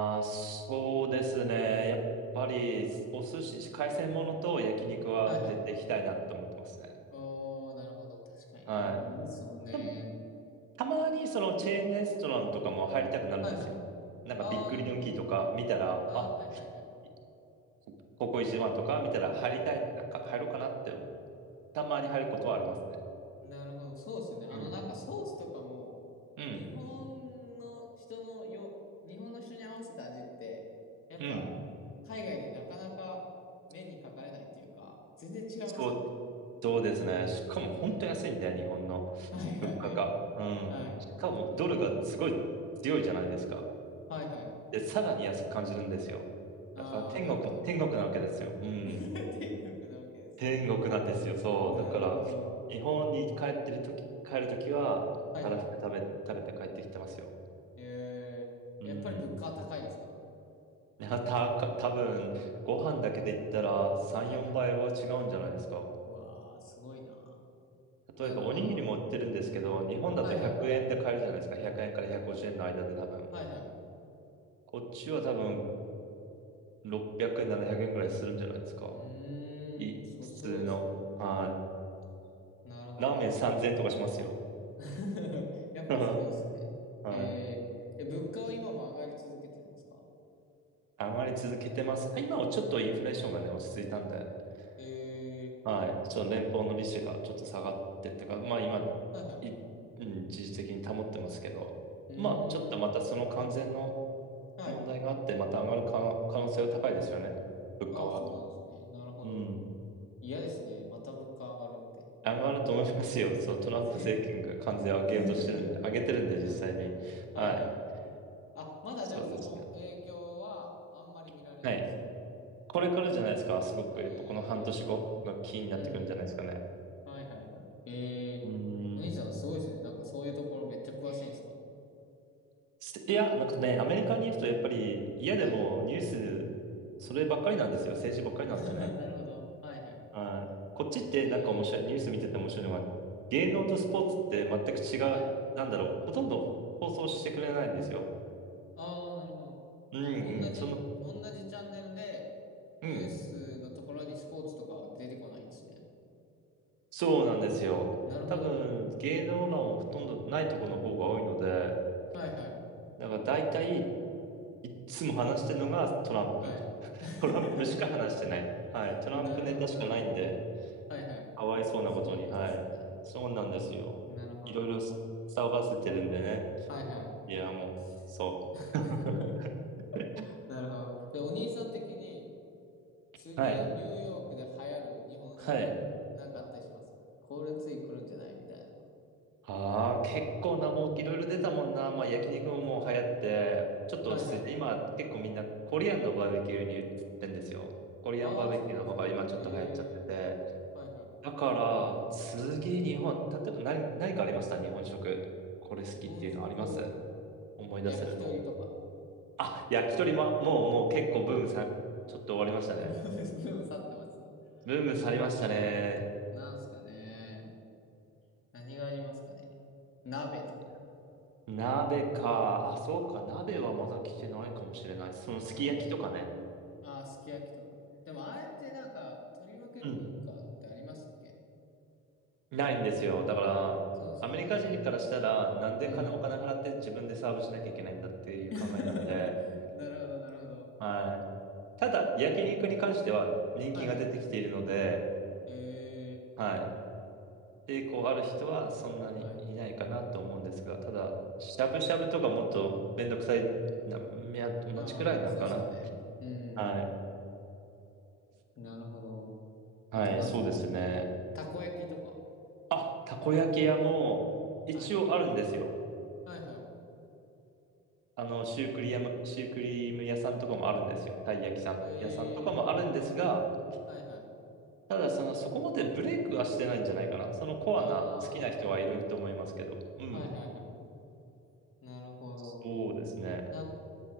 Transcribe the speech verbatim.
あ、そうですね。やっぱりお寿司、海鮮物と焼肉は絶対行きたいなと思ってますね。ああ、なるほど、確かに。はい。ですよでも、ね。たまにそのチェーンレストランとかも入りたくなるんはいはい。ですよ。なんかびっくりドンキーとか見たら、ああ、はいはいはい。ココイチワンとか見たら入りたい、なんか入ろうかなって、たまに入ることはありますね。なるほど、そうですよね。あの、なんかうん。ソースとかも、日うん。本の人のよ日本の人に合わせた味って、やっぱうん。海外でなかなか目にかかれないっていうか、全然違いますよね。そう、そうですね。しかも本当安いんだよ、日本のはいはいはい。物価が。うん。はい。しかもドルがすごい強いじゃないですか。はいはい。で、さらに安く感じるんですよ。だからああ、天国、なるほど。天国なわけですよ。うん。天国なわけですね。天国なんですよ。そう。だなるから、ほど。日本に帰ってるとき、帰るときは、はいはい。たらふく食べ、食べて帰ってきてますよ。えうー、やっぱり物価はん。高いですか？いや、た、か多分、ご飯だけで言ったらさん、4はいはい。倍は違うんじゃないですか。うわー、すごいな。例えば、おにぎりも売ってるんですけど、日本だと100はいはい。円で買えるじゃないですか。ひゃくえんからひゃくごじゅうえんの間で多分。はいはい。こっちは多分、ろっぴゃくえん、ななひゃくえんぐらいするんじゃないですうか。ーん、い、普相当通の。ですね。はい。なるほラーメンど。さんぜんえんとかしますよ。やっぱすごいですね。はい。えー、え、物価は今も上がり続けてるんですか？あまり続けてます。今はちょっとインフレーションがね、落ち着いたんで、えはい。ちょっと年俸の利子がちょっと下がってっていうか、まあ今、ー、はいはい。うん、一時的に保ってますけど、うまあちょっとーん、またその関税のはい。問題があって、また上がる可可能性は高いですよね、物価ああ、そうは。なんですね。なるほど。うん。嫌ですね。また物価上がるって。上がると思いますよ。そう、トランプ政権が関税を上げようとしてるんで、上げてるんで、実際に。はい。はいはい。あ、まだじゃあそうですね。その影響はあんまり見られないですか？はい。これからじゃないですか、すごく、やっぱこの半年後がキーになってくるんじゃないですかね。はいはいはい。うーえー、お兄ん。さんすごいですね。なんかそういうところめっちゃ詳しいんですか？いや、なんかね、アメリカにいるとやっぱり嫌ではい。もニュース、そればっかりなんですよ。政治ばっかりなんですよね。なるほど。はいはい。はい。こっちってなんか面白い、ニュース見てて面白いのが、芸能とスポーツって全く違はい。う、なんだろう、ほとんど放送してくれないんですよ。ああ、なるほど。あ、同うんうん、そじ、の、同じチャンネルでニューうん。スのところにスポーツとかは出てこないんですね。そうなんですよ。多なるほど。分、芸能欄もほとんどないところの方が多いので、はいはい。だから大体、いっつも話してるのがトランプ。はい。トランプしか話してない。はい。トランなるほど。プネタしかないんで、はいはい。かわいそうなことに、そうなんはい。ですね。そうなんですよ。なるほど。いろいろ騒がせてるんでね。はいはい。いや、もう、そう。なるほど。で、お兄さん的に次ニュはい。ーヨークで流行る日本食はい。なんかあったりします？これつい来るんじゃないみたいな。ああ、結構な、もういろいろ出たもんな。まあ、焼肉ももう流行って、ちょっと落ち着いて、はいはい。今結構みんなコリアンのバーベキューに移ってんですよ。コリアンバーああ、ベキューの方がそうなんですね。今ちょっと流行っちゃってえて。え、はいはい。だから、次日本、例えば何、何かありました日本食。これ好きっ日本ていうのあります？食、思い出せ焼きるの。鳥とか。あ、焼き鳥も、もう、もう結構ブームさ、ちょっと終わりましたね。ブーム去ってます。ブーム去りましたね。なんすかね。何がありますかね。鍋とか。鍋か。あ、そうか。鍋はまだ来てないかもしれない。そのすき焼きとかね。ああ、すき焼きとか。でもあれってなんか取り分ける文うん。化ってありますっけ？ないんですよ。だから、そうですアメリカよね。人からしたら、なんで金おうん。金払って自分でサーブしなきゃいけないんだっていう考えなんで、なるほど、なるほど。はい。ただ、焼肉に関しては人気が出はいはい。てきているので、えはい。抵抗ある人はそんなにー、はい。いないかなと思うんですが、ただ、しゃぶしゃぶとかもっとめんどくさい、な、いや、同じくらいまあ、そうですよなのかな。ね。うん。はい。なるほど。あはい、となんすか、そうですね。たこ焼きとか。あ、たこ焼き屋もはい。一応あるんですよ。はいはい。あの、シュークリーム、シュークリーム屋さんとかもあるんですよ。たい焼きさん屋さんとかもあるんですえが、ー、はいはい。ただその、そこまでブレイクはしてないんじゃないかな。そのコアな好きな人はいると思いますけど。うああ、はいん。はいはい。なるほど。そうですね。なん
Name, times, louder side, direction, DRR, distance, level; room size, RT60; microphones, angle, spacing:
voice 1, 0.0-2.0 2.3-5.6 5.9-6.9 8.7-9.0 9.7-9.9 10.8-13.6 14.2-16.3 18.2-21.0 21.7-23.0 24.5-24.7 26.4-26.6 31.2-31.5 35.8-35.9 36.6-39.3 39.8-40.1 40.4-40.7 41.2-42.4 42.8-43.7 44.7-46.2 46.9-49.0 50.4-52.2 52.7-53.9 54.2-55.0 55.4-57.3 58.8-59.2 61.0-65.9 68.2-73.3 74.7-75.6 76.8-78.9 79.8-79.9 80.4-80.8 81.2-81.6 83.0-84.3 85.9-86.2 87.0-87.3 91.0-94.3 95.6-97.8 98.0-98.8 99.4-99.5 100.0-101.7 102.2-103.9 104.7-107.3 107.8-108.2 109.2-109.6 112.2-117.6 119.1-119.4 121.6-121.8 122.7-126.6 128.4-129.0 132.8-136.5 137.0-138.9 140.1-140.5 140.7-142.8 143.3-145.2 145.6-146.4 146.8-148.0 149.9-150.8 152.8-153.1 156.9-157.9 158.3-161.7 163.0-163.8 164.6-166.5 167.0-168.4 168.7-170.4 171.4-172.6 173.1-174.0 174.5-174.9 175.3-176.4 177.3-177.8 178.1-178.4 178.7-179.1 179.9-180.0 183.4-183.6 185.4-185.7 189.4-194.2 194.5-195.5 195.7-196.8 197.2-197.7 198.0-199.7 200.1-200.4 201.2-205.2 205.6-206.9 207.6-208.3 209.4-211.7 212.1-212.9 214.6-216.0 221.5-226.3 229.8-230.0 232.5-233.8 234.2-239.3 240.8-241.2 241.8-245.0 246.4-246.7 247.7-251.1 251.4-253.5 253.8-255.6 256.6-256.9 259.9-261.1 262.7-264.2 264.7-265.7 268.2-273.4 274.9-280.2 282.4-283.6, right 4 dB, 90° right, 5 dB, 1.3 m, -32 dB
voice 2, 7.1-10.0 13.4-13.7 14.4-15.1 16.1-16.8 19.6-19.9 23.4-25.9 26.5-28.7 29.0-30.6 31.1-31.5 32.0-33.2 33.7-36.0 37.7-38.1 39.3-40.0 40.7-41.0 41.5-42.0 44.1-44.5 46.7-47.6 48.8-50.6 51.6-52.5 55.3-55.6 57.8-58.5 58.8-60.1 64.3-64.6 66.1-67.4 68.2-68.8 70.2-70.5 73.3-73.7 78.9-80.7 82.6-83.4 84.8-86.7 87.1-87.6 88.0-90.0 94.8-95.5 99.1-99.4 102.1-102.8 104.6-104.8 107.9-109.4 110.2-111.8 113.8-114.2 115.2-115.7 116.4-116.9 117.3-117.7 118.5-121.7 124.1-125.2 125.7-126.1 127.1-128.4 128.9-131.4 135.4-135.7 138.5-140.0 141.2-141.7 145.1-145.2 148.8-149.6 150.0-150.7 151.0-152.2 152.8-155.8 158.1-158.6 162.1-162.6 166.4-166.6 167.0-168.2 169.1-170.2 170.9-171.3 172.0-172.5 174.1-174.8 176.7-177.1 177.9-178.0 178.5-179.3 179.9-182.2 183.2-185.7 186.1-186.8 187.2-188.6 194.1-194.5 198.2-198.8 199.4-200.0 200.7-201.1 205.9-206.8 207.9-208.7 212.8-214.3 215.0-215.7 216.3-217.5 218.5-219.4 220.0-220.4 225.5-225.9 226.8-227.6 228.1-231.3 234.0-234.8 235.8-236.2 238.5-239.2 239.7-240.7 243.7-244.0 245.5-246.2 249.2-249.4 254.7-255.9 256.2-256.7 258.6-259.3 260.0-260.5 261.3-262.2 264.7-264.9 266.3-266.7 271.8-272.5 273.9-274.3 277.8-278.9 280.1-280.7 281.8-282.6 283.5-283.6, left 2 dB, 45° left, 0 dB, 2.2 m, -41 dB
11.0 x 8.4 x 4.9 m, 2.8 s
cardioid pair, 90°, 30 cm